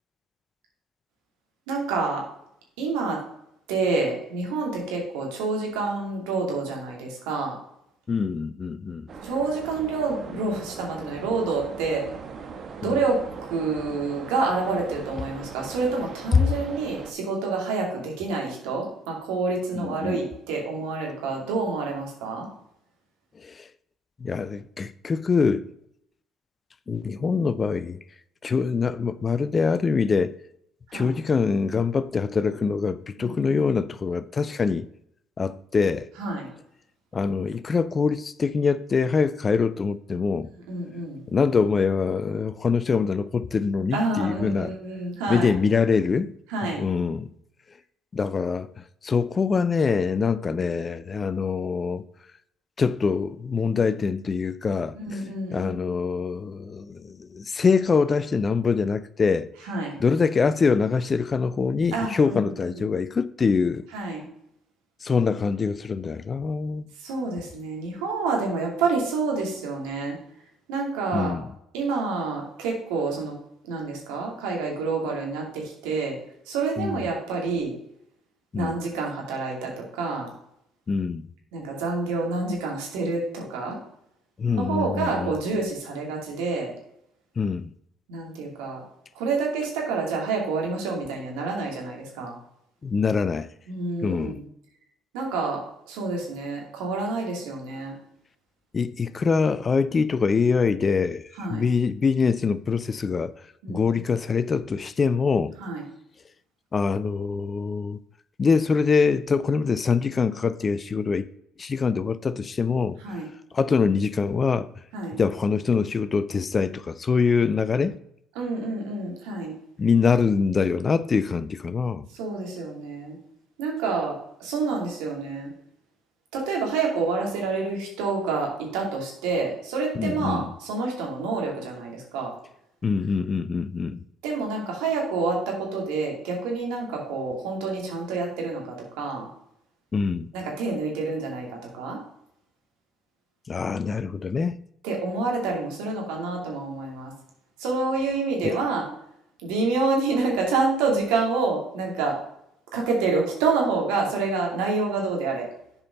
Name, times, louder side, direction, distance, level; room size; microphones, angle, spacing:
voice 1, 1.7-2.2 2.8-3.2 3.7-7.5 9.2-12.1 12.8-13.2 13.5-22.5 30.9-31.1 33.2-33.6 36.2-36.5 40.7-41.2 43.9-45.5 46.5-46.8 54.9-55.7 59.7-59.9 61.9-62.8 63.9-64.2 67.0-70.2 70.7-71.3 71.7-73.3 73.6-76.2 76.5-77.8 78.6-80.3 81.5-83.8 84.5-86.7 88.1-88.8 89.1-92.3 93.7-94.5 95.1-95.6 95.9-97.9 101.4-101.6 103.6-104.0 105.6-105.8 113.0-113.3 114.9-115.2 118.3-119.5 122.1-123.2 123.6-125.5 126.3-132.3 134.2-139.3 140.3-141.5 141.7-142.0 144.8-147.1 147.6-148.9 149.4-152.2 152.7-155.5, right 3 dB, 80° right, 2.6 m, -28 dB
voice 2, 8.1-9.1 12.8-12.9 16.3-16.4 19.8-20.2 23.4-23.7 24.2-25.7 26.9-28.0 28.4-30.3 30.9-34.8 35.4-36.1 37.1-40.5 41.3-44.7 45.3-46.3 46.8-47.3 48.1-48.7 49.0-52.0 52.8-55.2 55.5-59.5 60.0-63.8 65.0-66.8 71.1-71.4 76.8-77.0 78.5-78.7 80.9-81.3 84.4-85.4 87.4-87.7 92.8-93.5 94.0-94.4 98.7-101.2 101.5-103.3 103.7-105.6 106.7-108.0 108.4-111.3 111.6-113.0 113.5-114.7 115.2-118.0 119.8-122.1 130.0-130.5 132.8-134.0 139.9-140.3 143.5-144.6 148.4-148.5, left 5 dB, 35° left, 0.5 m, -24 dB
sound 1, 9.1-17.1, right 5 dB, 50° right, 1.2 m, -40 dB
7.3 x 5.2 x 5.2 m
supercardioid pair, 70°, 0 cm